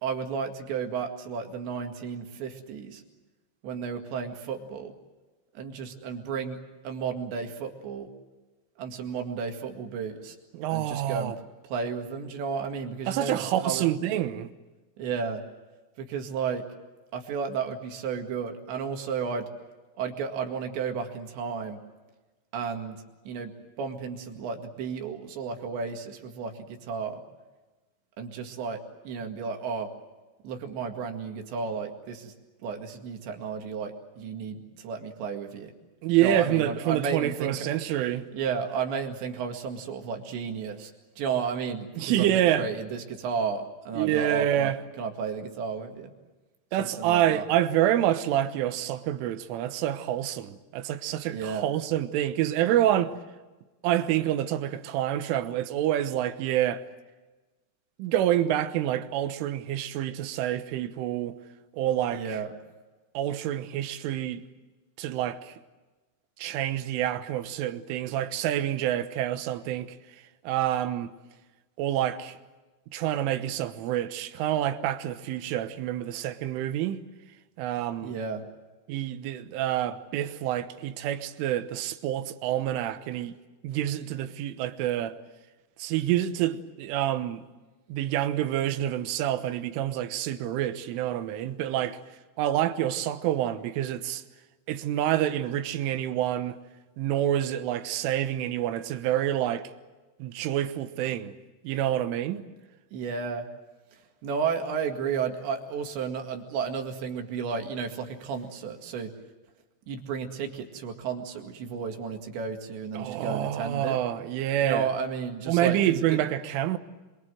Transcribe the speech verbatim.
I would like to go back to like the nineteen fifties when they were playing football and just and bring a modern day football and some modern day football boots oh. and just go and play with them. Do you know what I mean? Because that's such a wholesome thing. Yeah, because like I feel like that would be so good. And also I'd I'd go I'd want to go back in time and, you know, bump into like the Beatles or like Oasis with like a guitar and just like, you know, and be like, oh, look at my brand new guitar, like this is like this is new technology, like you need to let me play with you. Yeah, you know from I mean? the from I'd, the twenty-first century. Yeah, I made them think I was some sort of like genius. Do you know what I mean? Yeah. I created this guitar, and I'm yeah. like, oh, can I play the guitar with you? That's Something I like that. I very much like your soccer boots one. That's so wholesome. That's like such a yeah. wholesome thing because everyone, I think, on the topic of time travel, it's always like, yeah, going back in like altering history to save people, or like yeah. altering history to like change the outcome of certain things, like saving J F K or something, um, or like trying to make yourself rich, kind of like Back to the Future. If you remember the second movie, um, yeah, he the, uh, Biff like he takes the the sports almanac and he gives it to the few like the so he gives it to um. the younger version of himself and he becomes like super rich, you know what I mean? But like, I like your soccer one because it's it's neither enriching anyone nor is it like saving anyone. It's a very like joyful thing, you know what I mean? Yeah. No, I, I agree. I'd, I also, like another thing would be like, you know, for like a concert. So you'd bring a ticket to a concert which you've always wanted to go to and then just oh, go and attend it. Oh, yeah. You know what I mean? Just or maybe like, you'd bring it, back a camera.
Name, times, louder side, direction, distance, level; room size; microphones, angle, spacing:
voice 1, 0.0-3.0 3.6-5.0 5.6-8.1 8.8-10.4 10.7-11.4 11.6-13.9 15.0-15.4 16.0-16.7 17.1-19.5 20.0-21.8 22.5-27.2 28.2-29.9 30.4-32.3 32.6-35.7 36.2-37.7 38.3-44.7 45.0-46.1 46.8-47.5 51.3-51.7 62.1-62.5 78.0-78.5 102.9-103.5 104.2-109.1 109.9-114.0 114.6-116.2, right 6 dB, 70° right, 4.2 m, -33 dB
voice 2, 10.5-11.4 13.1-14.5 36.0-38.3 42.0-42.7 44.0-44.8 46.7-53.1 53.8-56.8 58.0-61.4 61.7-62.4 63.2-64.4 65.0-65.6 66.4-70.0 70.5-71.1 71.8-72.4 72.9-77.0 77.6-78.1 78.9-83.4 83.6-85.2 85.8-87.4 87.9-92.0 92.4-94.2 94.7-96.6 97.0-99.7 100.2-101.3 101.6-102.4 113.0-114.9 115.5-116.8, right 12 dB, 90° right, 3.7 m, -27 dB
27.0 x 24.0 x 7.8 m
omnidirectional pair, 5.5 m